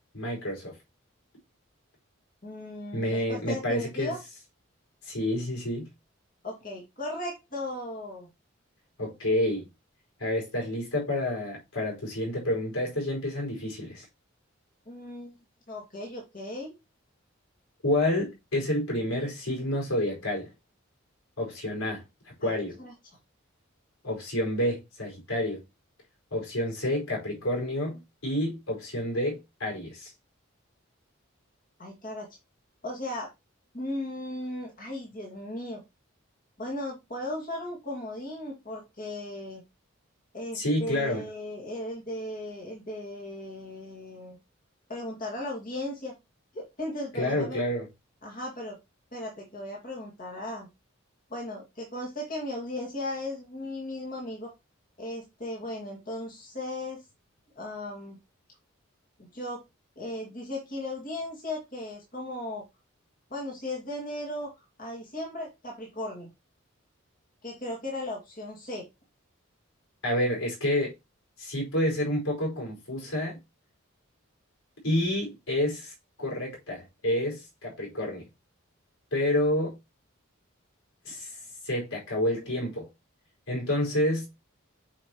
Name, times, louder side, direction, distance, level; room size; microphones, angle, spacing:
voice 1, 0.1-0.7 2.9-4.1 5.0-5.9 9.0-9.7 10.2-14.0 17.8-20.5 21.4-22.0 22.4-22.8 24.0-25.6 26.3-30.1 40.5-41.2 47.1-47.9 70.0-70.9 71.4-73.4 74.8-75.9 76.2-78.3 79.1-79.7 81.0-81.3 81.6-82.9 83.5-84.3, left 1 dB, 85° left, 5.0 m, -29 dB
voice 2, 2.4-4.2 6.4-8.3 14.9-15.3 15.7-16.7 22.4-22.5 22.8-22.9 31.8-32.3 32.8-33.3 33.7-35.8 36.6-39.6 40.3-44.4 44.9-46.1 46.5-47.6 48.2-48.8 49.1-50.7 51.3-54.5 55.0-57.0 57.6-58.2 59.2-59.6 60.0-62.6 63.3-66.3 67.4-68.9, left 1 dB, 40° left, 2.2 m, -36 dB
8.9 x 5.1 x 3.0 m
head